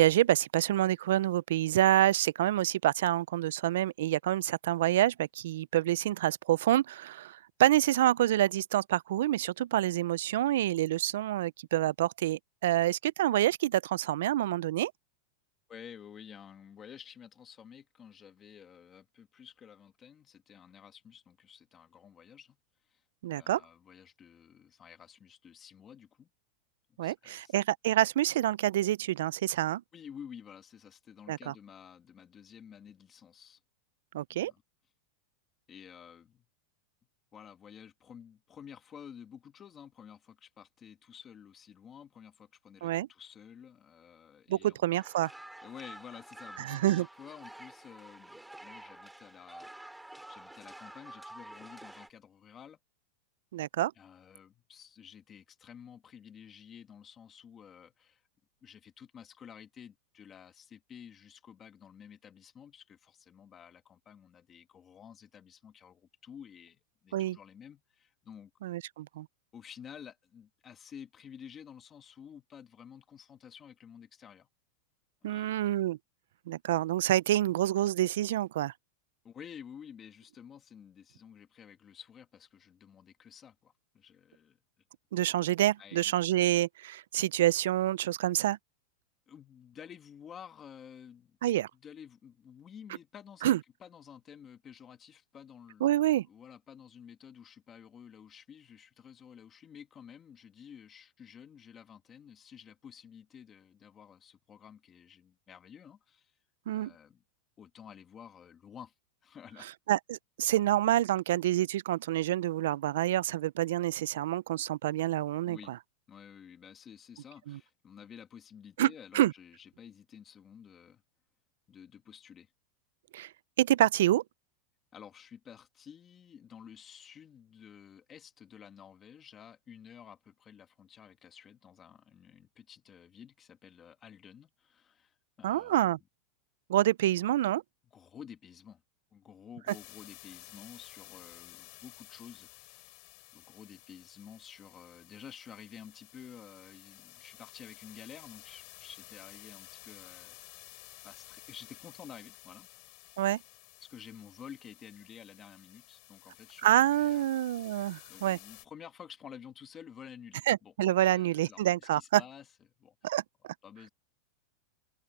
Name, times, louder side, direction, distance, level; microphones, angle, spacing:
voice 1, 0.0-14.9 23.2-23.6 27.0-29.8 31.3-31.5 34.1-34.5 42.8-43.1 44.5-45.3 46.6-47.1 53.5-53.9 67.1-67.4 68.6-69.3 75.2-76.0 76.5-78.7 85.1-88.6 91.4-91.7 93.4-93.6 95.8-96.3 106.7-106.9 109.9-115.6 117.5-117.6 118.8-118.9 119.1-119.3 123.1-123.3 123.6-124.2 135.4-136.0 136.7-137.6 153.2-153.4 156.6-158.4 160.5-162.2 163.0-163.5, right 13 dB, 70° right, 0.4 m, -27 dB
voice 2, 15.7-22.6 22.9-23.0 23.3-26.3 26.9-27.7 29.9-33.6 34.3-34.6 35.7-36.5 37.3-44.8 45.6-49.7 50.3-52.8 54.0-58.2 58.6-68.5 69.5-74.5 75.2-75.9 79.2-84.6 85.8-86.2 89.3-91.4 91.7-95.9 96.3-106.3 106.7-107.2 107.6-108.9 109.2-109.7 115.4-115.7 116.1-121.0 121.7-122.5 124.9-136.0 137.8-138.8 139.1-143.0 143.3-150.4 151.0-152.7 153.8-157.3 158.1-162.5 162.8-163.1 163.6-163.9, left 8 dB, 15° left, 1.9 m, -51 dB
sound 1, 45.0-52.1, right 1 dB, 5° right, 5.4 m, -49 dB
sound 2, 139.7-158.7, left 28 dB, 40° left, 3.1 m, -53 dB
supercardioid pair, 175°, 0 cm